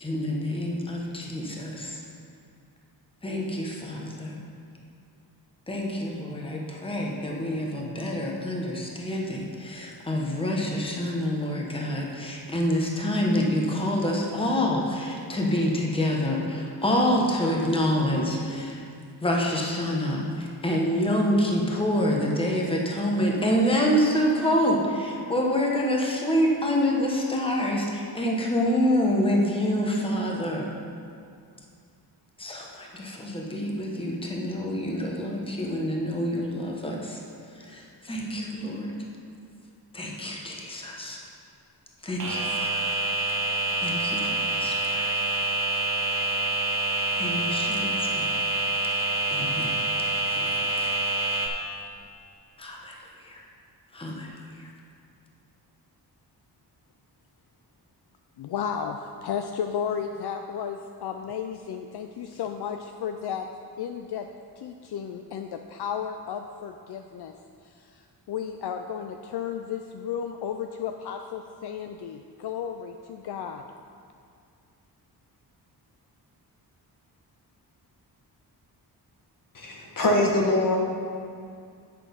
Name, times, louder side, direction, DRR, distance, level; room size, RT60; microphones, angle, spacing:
voice 1, 0.0-2.0 3.2-4.3 5.7-18.8 19.2-30.7 32.4-37.2 37.6-39.0 39.9-41.2 42.0-43.1 43.8-45.1 47.2-48.4 49.3-49.8 50.3-50.9 52.6-53.4 53.9-54.3, equal, 15° left, -1 dB, 1.1 m, -27 dB
sound 1, 42.2-51.5, right 2 dB, 55° right, 1.5 m, -27 dB
voice 2, 58.4-63.5 63.8-64.3 64.6-67.3 67.6-73.7, left 8 dB, 70° left, 5 dB, 0.5 m, -33 dB
voice 3, 79.5-80.8, left 1 dB, 50° left, -1 dB, 1.4 m, -23 dB
8.5 x 6.8 x 5.2 m, 2.4 s
wide cardioid pair, 155°, 41 cm